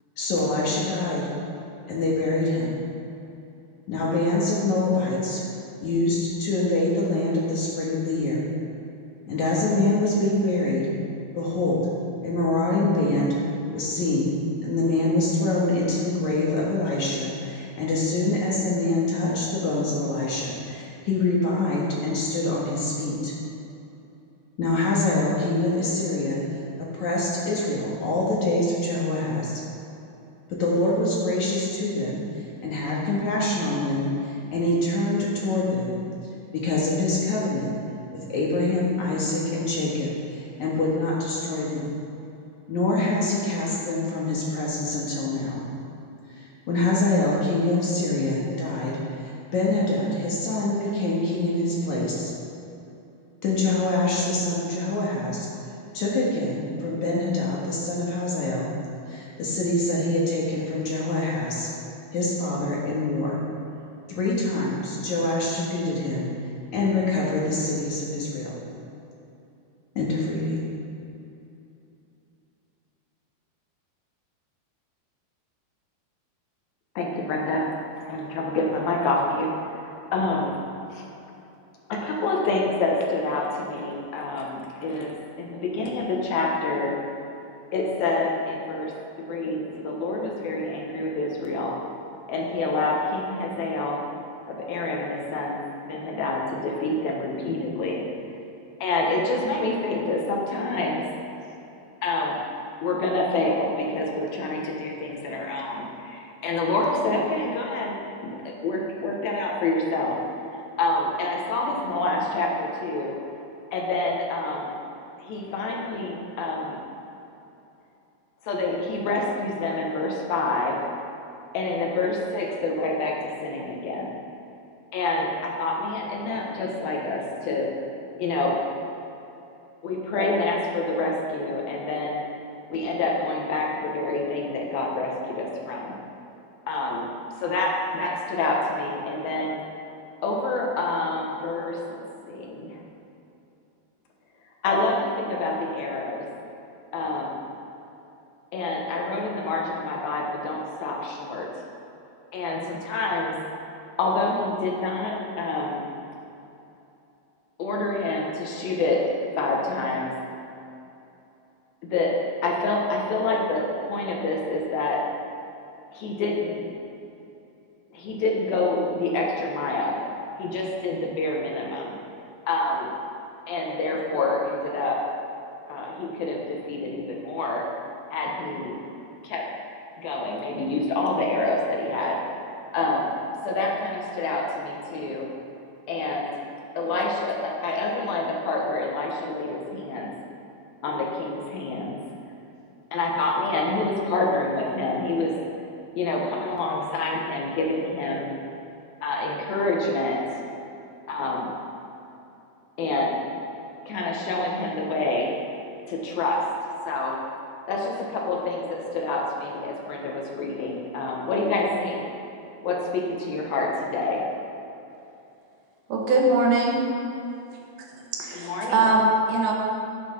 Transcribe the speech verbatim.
So Elisha died, and they buried him. Now bands of Moabites used to invade the land of the spring of the year. And as a man was being buried, behold, a marauding band was seen, and the man was thrown into the grave of Elisha. And as soon as the man touched the bones of Elisha, he revived and stood on his feet. Now Hazael, king of Assyria, oppressed Israel all the days of Jehoahaz. But the Lord was gracious to them, and had compassion on them, and he turned toward them, because of his covenant with Abraham, Isaac, and Jacob, and would not destroy them. Nor has he cast them from his presence until now. When Hazael, king of Syria, died, Ben-Hadad his son became king in his place. Then Jehoash the son of Jehoahaz took again from Ben-Hadad the son of Hazael the cities that he had taken from Jehoahaz his father in war. Three times Joash defeated him and recovered the cities of Israel. End of reading. Thank you, Brenda. Having trouble getting my mic off mute. Um, a couple of things that stood out to me um, is in the beginning of the chapter, it said in verse three, so the Lord was very angry with Israel, and he allowed King Hazael of Aram and his son Ben-Hadad to defeat them repeatedly. And it just made me think that sometimes um, we're going to fail because we're trying to do things on our own. And the Lord said, okay, go ahead, work, work that out for yourself. Um, and I saw this in the last chapter too. And then um, he finally, um, so they, he rescues them in verse five. And in the verse six, they're right back to sinning again. And I thought, man, isn't that just like us to, you know, we pray and ask for the rescue, and then we end up going back to the very thing that God rescued us from. Um, so that, that stood out to me. And then over um, verse, let's see, I love the thing about the arrows. Um, and I wrote in the margin of my Bible, don't stop short. And sometimes, although he did not um, order him to shoot it five times, that I felt I feel like the point of this is that he didn't he didn't go the extra mile. He just did the bare minimum, um, and therefore ended up uh, he could have defeated even more had he kept going. Maybe used all the arrows that he had. Um, so that kind of stood out to me too. And Elisha, I underlined the part where Elisha laid his hands on the king's hands. And I thought, man, he was partnering with him. He was, you know, coming alongside him, giving him uh, encouragement, um, and kind of showing him the way to trust. So that's just a couple of things that stood out to me as Brenda was reading. Um, what do you guys think? What's speaking to your heart today? Well, good morning. Good morning. Um, you know,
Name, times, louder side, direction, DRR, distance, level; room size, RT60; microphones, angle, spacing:
voice 1, 0.2-1.3 1.9-2.8 3.9-5.4 5.8-8.5 9.3-10.9 11.4-11.8 12.2-13.4 13.7-14.4 14.6-23.3 24.6-26.4 26.9-29.6 30.6-32.2 32.6-36.0 36.5-37.7 38.3-42.0 42.7-45.6 46.4-52.3 53.4-55.5 55.9-58.7 59.1-61.7 62.1-63.4 64.1-66.3 66.7-68.6 70.0-70.6, left 2 dB, 60° left, -4 dB, 2.5 m, -25 dB
voice 2, 77.0-77.7 78.0-79.5 79.8-80.6 80.9-81.1 81.9-87.0 87.7-88.9 89.2-91.8 92.3-94.0 94.5-98.1 98.8-101.0 102.0-102.4 102.8-108.0 108.2-110.2 110.8-113.2 113.7-114.7 115.2-116.8 118.4-120.9 121.5-124.1 124.9-127.7 128.2-128.6 129.8-132.2 132.7-136.0 136.7-137.1 137.4-139.6 140.2-142.0 142.3-142.8 144.6-146.3 146.9-147.4 148.5-151.5 152.3-153.4 154.0-155.9 157.6-160.1 161.8-162.2 162.4-165.0 165.9-166.7 167.9-170.0 170.4-171.9 172.5-172.9 173.5-175.0 175.7-177.7 178.1-178.8 179.2-179.5 180.0-182.2 182.7-183.2 183.4-185.3 185.9-186.3 186.7-190.1 190.8-192.0 192.9-195.4 195.9-198.4 199.0-200.2 201.1-201.5 202.8-203.2 203.9-205.3 205.9-206.5 206.9-207.2 207.7-212.1 212.6-214.2 218.3-218.9, left 2 dB, 75° left, 0 dB, 2.7 m, -27 dB
voice 3, 215.9-216.8 218.2-219.5, right 2 dB, 75° right, -1 dB, 3.2 m, -21 dB
9.0 x 8.5 x 5.7 m, 2.8 s
omnidirectional pair, 4.5 m